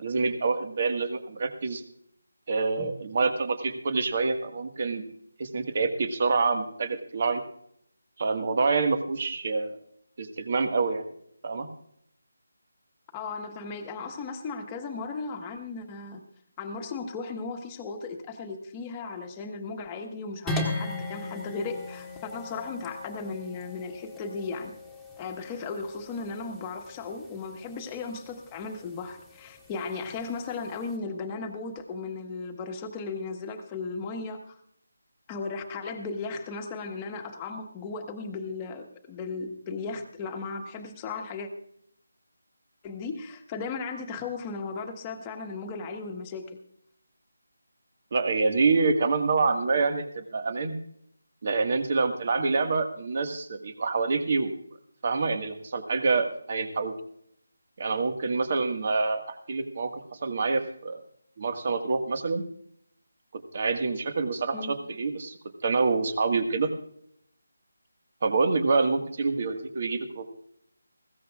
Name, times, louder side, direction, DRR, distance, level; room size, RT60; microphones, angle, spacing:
voice 1, 0.0-1.8 2.5-5.0 5.4-7.4 8.2-9.8 10.2-11.0 11.4-11.7 48.1-50.8 51.4-54.5 55.0-56.9 57.8-59.9 60.2-61.0 61.4-62.4 63.5-65.4 65.6-66.7 68.2-70.2, right 4 dB, 45° right, 7 dB, 1.6 m, -26 dB
voice 2, 13.1-16.2 16.6-24.7 25.2-34.5 35.3-41.5 42.8-46.6 64.5-64.7, left 4 dB, 15° left, 3 dB, 1.4 m, -36 dB
sound 1, 20.5-31.0, left 2 dB, ahead, 1.9 m, -39 dB
20.5 x 16.5 x 2.4 m, 0.70 s
figure-of-eight pair, 165°, 0 cm